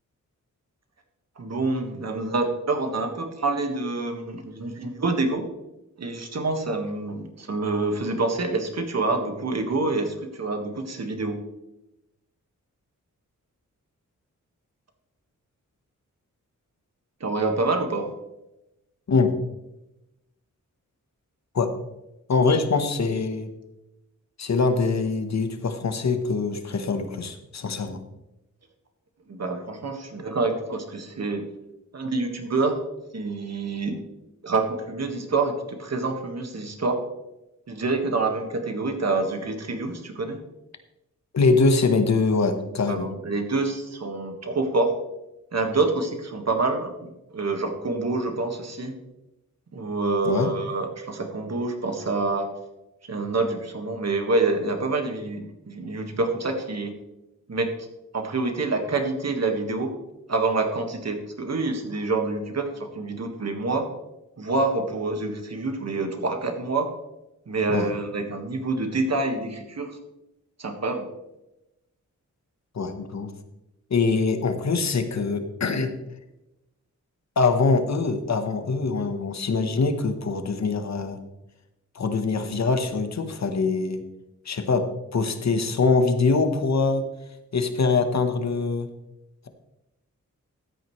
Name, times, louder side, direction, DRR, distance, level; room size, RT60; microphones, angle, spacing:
voice 1, 1.4-5.5 6.0-11.4 17.2-18.1 29.3-31.5 31.9-32.8 33.1-34.0 34.4-37.0 37.7-40.4 42.9-44.9 45.5-48.9 49.7-52.5 53.1-57.0 57.5-57.7 58.1-59.9 60.3-63.8 64.4-66.9 67.5-70.0 70.6-71.1, right 3 dB, 55° right, 5 dB, 1.7 m, -27 dB
voice 2, 22.3-23.5 24.4-28.0 41.3-43.1 50.2-50.5 67.7-67.9 72.7-73.3 73.9-75.9 77.4-81.2 81.9-84.0 84.4-84.9 85.1-87.0 87.5-88.9, left 4 dB, 60° left, 8 dB, 1.2 m, -23 dB
13.5 x 9.1 x 3.2 m, 0.94 s
wide cardioid pair, 95°, 31 cm